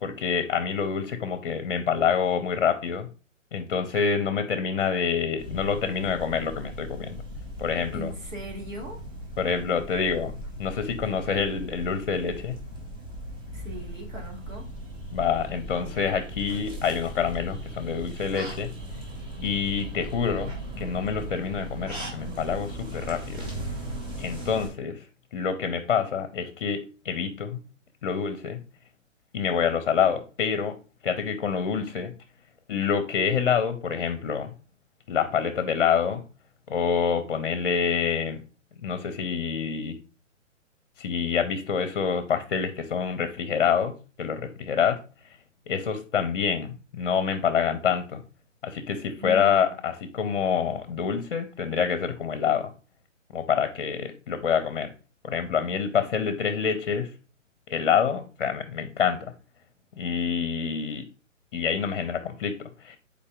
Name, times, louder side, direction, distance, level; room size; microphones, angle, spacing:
voice 1, 0.0-3.1 3.5-7.2 7.6-8.1 9.4-12.6 15.1-18.7 19.4-23.5 24.2-25.0 25.3-27.6 28.0-28.6 29.3-30.7 31.0-32.1 32.7-34.5 35.1-36.2 36.7-38.4 38.8-40.0 41.0-45.0 45.7-48.2 48.6-52.7 53.3-54.9 55.2-57.1 57.7-59.3 60.0-61.1 61.5-63.0, left 7 dB, 45° left, 0.6 m, -27 dB
sound 1, 5.4-24.7, right 1 dB, 30° right, 1.7 m, -38 dB
voice 2, 7.9-9.0 13.5-14.7 49.2-49.8, equal, 80° right, 1.8 m, -39 dB
5.4 x 4.1 x 2.3 m
figure-of-eight pair, 125°, 38 cm